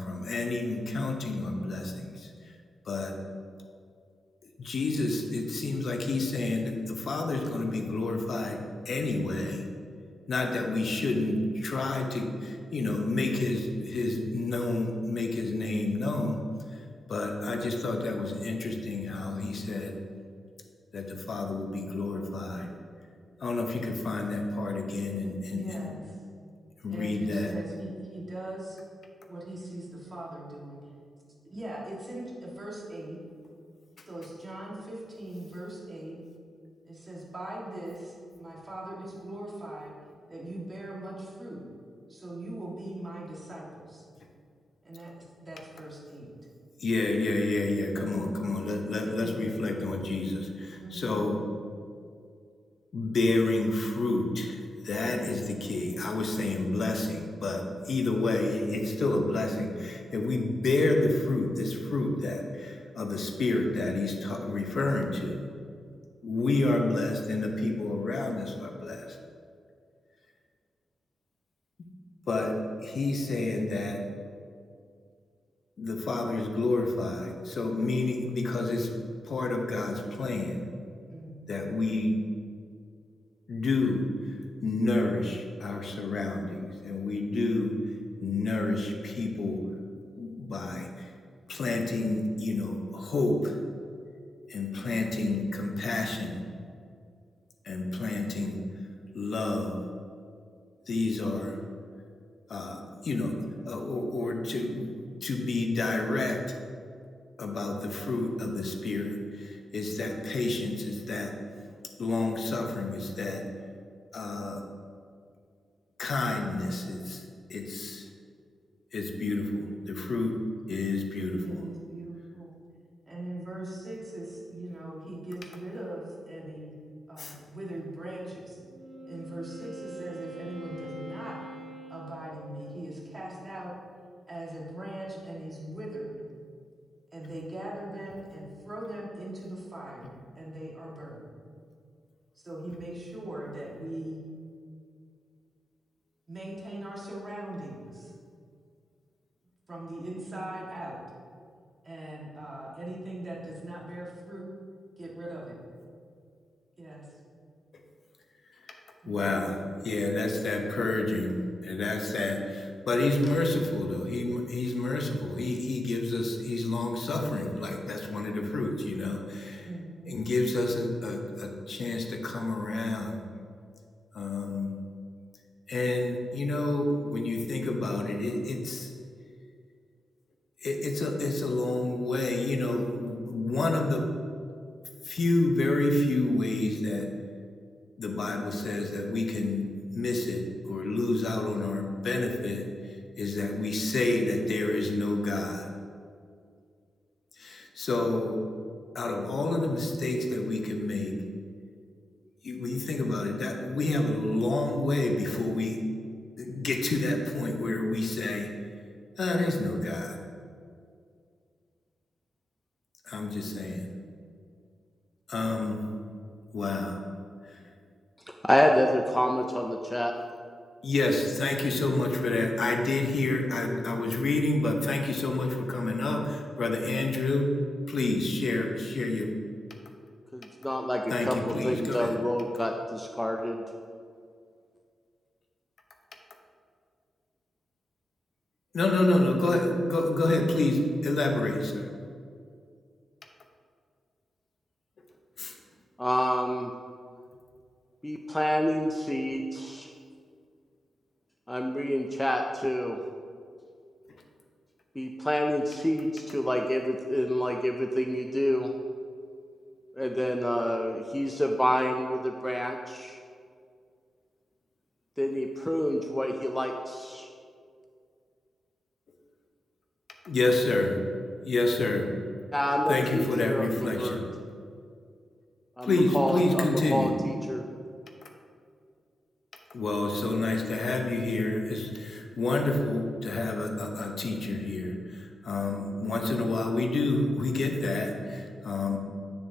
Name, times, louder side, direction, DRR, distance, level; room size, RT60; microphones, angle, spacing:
voice 1, 0.0-2.3 2.9-3.2 4.6-9.7 10.3-16.4 16.7-16.8 17.1-20.0 20.9-22.7 23.4-26.0 26.8-27.5 46.8-51.4 52.9-65.5 66.2-69.2 72.3-74.0 75.8-78.9 79.2-80.7 81.5-82.2 83.5-87.8 88.2-89.7 90.2-91.1 91.5-93.6 94.5-96.4 97.6-98.7 99.1-99.8 100.9-101.6 102.5-106.6 107.4-111.3 112.0-113.5 114.1-114.6 116.0-117.2 117.5-118.1 118.9-120.4 120.7-121.6 127.2-127.4 158.7-158.8 159.1-169.7 170.1-173.2 174.1-174.8 175.7-178.9 180.6-184.1 185.0-187.1 188.0-192.7 193.2-195.7 197.4-198.4 198.9-201.2 202.4-205.8 206.4-208.5 209.2-210.2 213.0-213.9 215.3-215.8 216.5-217.0 217.4-217.6 220.8-227.5 227.9-229.3 231.1-232.1 238.7-241.9 245.4-245.6 270.2-271.1 271.4-272.1 272.9-274.2 275.8-277.2 278.2-278.3 279.7-289.0, left 2 dB, 55° left, 3 dB, 0.8 m, -29 dB
voice 2, 25.5-26.2 26.9-28.8 29.3-30.8 31.4-33.2 34.1-36.2 36.8-40.0 40.3-41.6 42.1-44.0 44.8-45.1 45.4-46.3 48.0-48.4 49.2-49.5 50.8-51.5 81.1-81.7 121.4-122.6 123.1-126.7 127.1-128.6 129.0-131.4 131.9-133.7 134.3-136.2 137.1-141.3 142.4-144.2 146.3-148.1 149.7-151.0 151.8-154.5 155.0-155.6 156.8-157.1 159.0-159.7 163.0-163.3 169.6-170.2, right 1 dB, 25° right, -4 dB, 1.6 m, -40 dB
Wind instrument woodwind instrument, 128.5-132.9, right 1 dB, 50° right, 1.8 m, -43 dB
voice 3, 218.4-220.1 230.3-233.6 246.0-246.7 248.0-249.9 251.5-253.0 255.0-258.7 260.0-263.2 265.2-267.3 272.5-274.2 275.8-277.6, equal, 5° left, 3 dB, 0.3 m, -28 dB
8.7 x 6.9 x 2.7 m, 2.2 s
wide cardioid pair, 140°, 0 cm